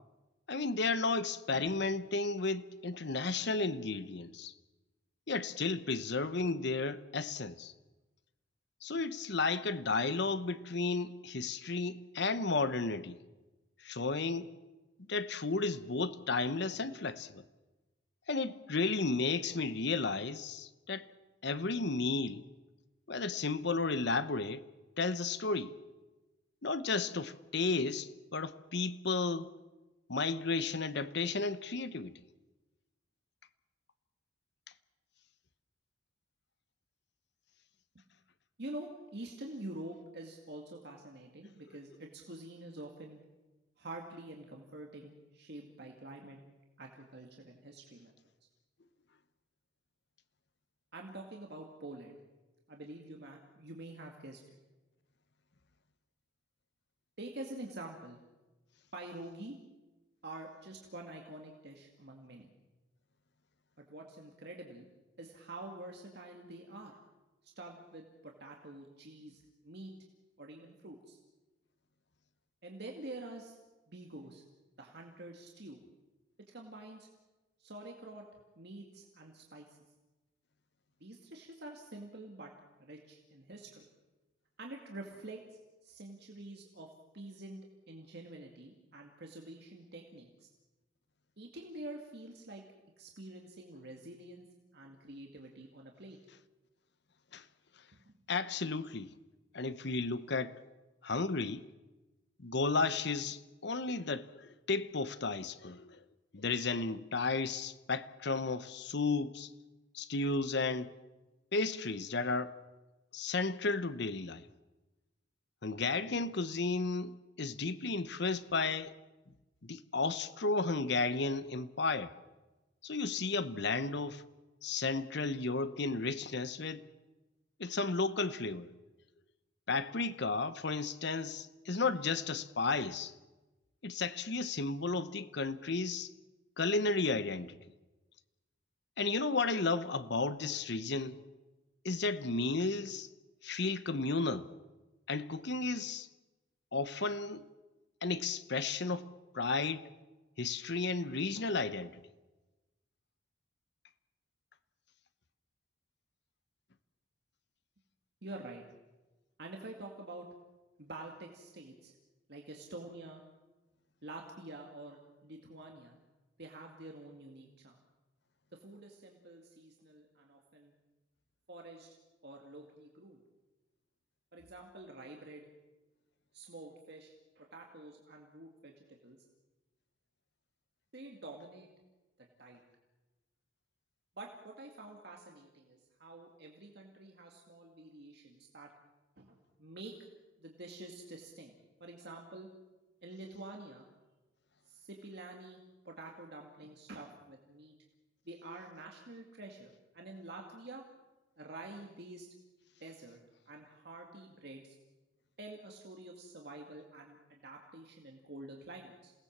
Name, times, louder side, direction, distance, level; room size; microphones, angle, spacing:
voice 1, 0.5-4.5 5.3-7.7 8.8-13.2 13.8-14.5 15.1-17.4 18.3-21.1 21.4-22.4 23.1-24.7 25.0-25.7 26.6-29.5 30.1-32.1 97.3-97.4 98.3-99.1 99.5-100.6 101.0-101.7 102.4-106.0 106.3-109.5 109.9-110.9 111.5-112.5 113.1-114.4 115.6-118.9 119.6-122.1 122.8-124.2 124.6-126.8 127.6-128.7 129.7-133.1 133.8-136.1 136.6-137.6 139.0-141.2 141.8-143.1 143.4-144.5 145.1-146.1 146.7-147.5 148.0-149.1 149.3-149.8 150.4-152.0, left 3 dB, 60° left, 1.0 m, -33 dB
voice 2, 38.6-43.2 43.8-46.4 46.8-48.1 50.9-52.2 52.7-54.4 57.2-58.2 58.9-59.6 60.2-62.5 63.8-64.9 65.2-67.0 67.4-69.9 70.4-71.2 72.6-73.6 73.9-74.4 74.8-75.8 76.5-77.1 77.6-78.2 78.6-79.8 81.0-82.5 82.8-83.9 84.6-85.4 85.8-87.6 87.9-90.5 91.4-92.6 93.0-94.5 94.7-96.2 98.1-98.2 158.2-158.6 159.4-160.3 160.8-161.9 162.3-163.2 164.0-166.0 166.4-167.8 168.5-170.7 171.5-171.9 172.2-173.2 174.3-175.5 176.3-179.2 180.9-181.7 182.4-182.6 184.2-188.7 189.2-189.9 190.4-191.5 191.8-192.5 193.0-193.9 194.7-195.6 195.8-197.7 198.3-200.8 201.4-202.3 202.8-203.2 203.5-204.8 205.4-209.1, right 2 dB, 60° right, 2.2 m, -48 dB
27.5 x 18.5 x 7.4 m
head